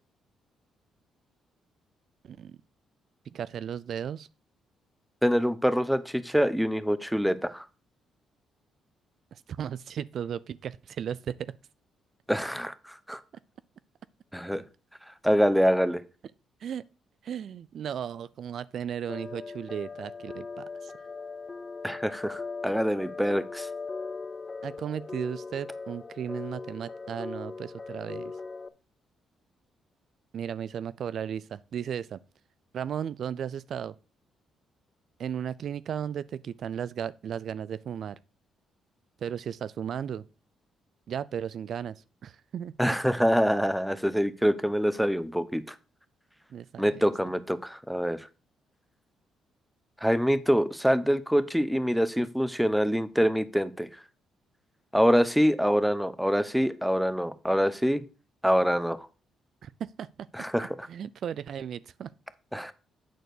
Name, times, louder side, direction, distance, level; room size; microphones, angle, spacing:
voice 1, 2.2-2.6 3.3-4.3 9.3-11.5 16.6-16.8 17.2-20.9 24.6-28.3 30.3-32.2 32.7-33.9 35.2-38.2 39.2-40.2 41.1-43.0 46.5-47.0 59.6-60.1 60.9-62.1, right 8 dB, 65° right, 0.4 m, -35 dB
voice 2, 5.2-7.7 12.3-13.2 14.3-14.6 15.2-16.0 21.8-23.7 42.8-45.7 46.8-48.3 50.0-53.9 54.9-58.0 58.4-59.1 60.3-60.9 62.5-62.7, equal, ahead, 0.8 m, -25 dB
sound 1, 19.1-28.7, left 4 dB, 30° left, 0.7 m, -39 dB
9.2 x 4.3 x 6.7 m
cardioid pair, 90°, 0 cm